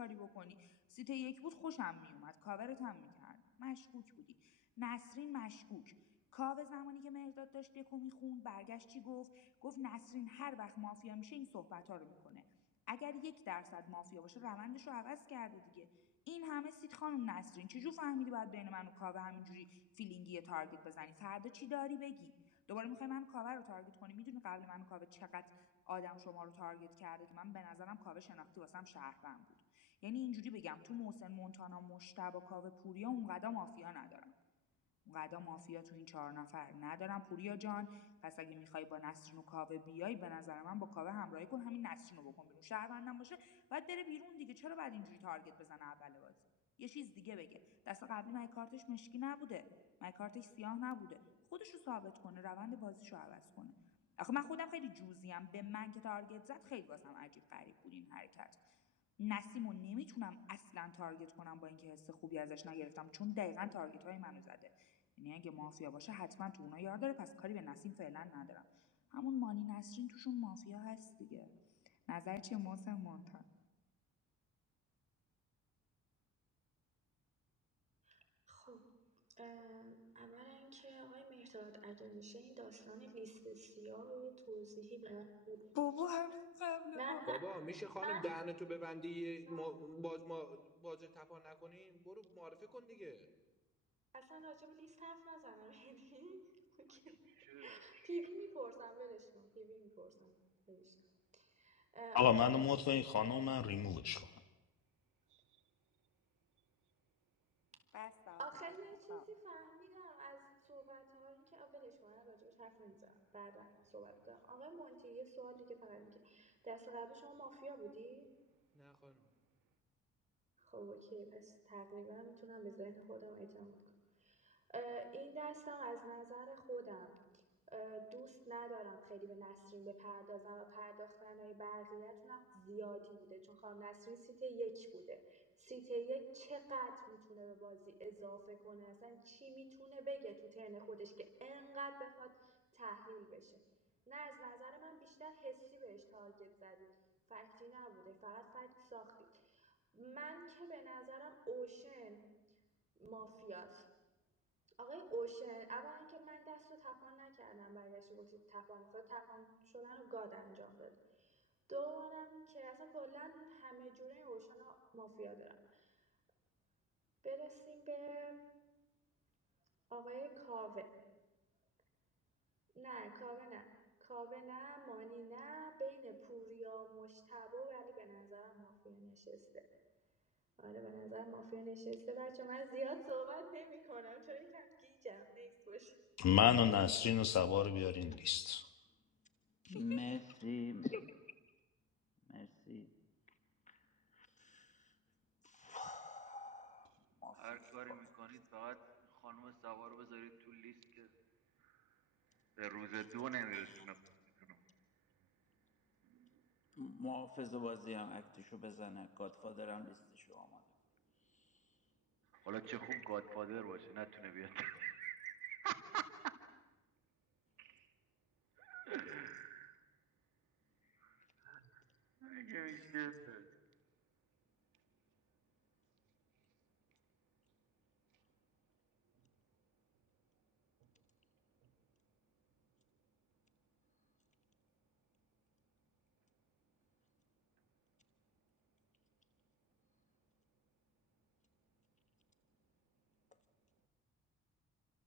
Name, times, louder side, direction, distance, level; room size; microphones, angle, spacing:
voice 1, 0.0-5.8 6.3-12.4 12.9-15.9 16.3-22.3 22.7-25.4 25.9-29.4 29.7-34.3 35.1-46.3 46.8-47.6 47.9-49.6 50.0-51.2 51.5-53.7 54.2-58.5 59.2-68.6 69.1-71.5 72.1-73.4 85.7-87.2 107.9-108.4 109.1-109.2 189.7-190.0, left 11 dB, 80° left, 1.7 m, -46 dB
voice 2, 78.1-78.8 79.4-85.6 86.9-87.4 88.0-88.3 94.1-96.4 96.8-97.1 97.6-100.3 100.7-100.9 101.3-102.6 108.4-113.0 113.3-118.2 120.6-123.8 124.2-127.1 127.7-143.6 144.1-146.9 147.3-152.2 153.0-153.8 154.8-159.5 159.7-160.9 161.2-161.4 161.7-165.9 167.2-168.4 169.9-170.9 172.7-173.6 174.0-179.5 180.6-185.9, right 3 dB, 25° right, 5.1 m, -50 dB
voice 3, 87.3-93.3 118.7-119.3, equal, ahead, 3.7 m, -48 dB
voice 4, 97.4-97.9 197.4-198.8 199.1-201.1 201.6-201.8 202.6-203.9 204.4-204.6 206.1-206.3 212.3-216.3 217.6-217.9 218.6-219.8 221.0-221.8 222.2-223.5, right 12 dB, 90° right, 2.0 m, -47 dB
voice 5, 102.1-104.3 186.2-188.6, left 9 dB, 65° left, 1.4 m, -32 dB
voice 6, 189.6-191.2 192.3-192.9 193.7-193.8 194.1-195.0 195.4-196.9 197.2-197.5 197.9-198.0 203.5-203.8 206.7-210.6 211.3-211.5 221.2-221.3 222.7-222.8, left 4 dB, 25° left, 1.3 m, -47 dB
29.5 x 26.0 x 7.8 m
cardioid pair, 90°, 30 cm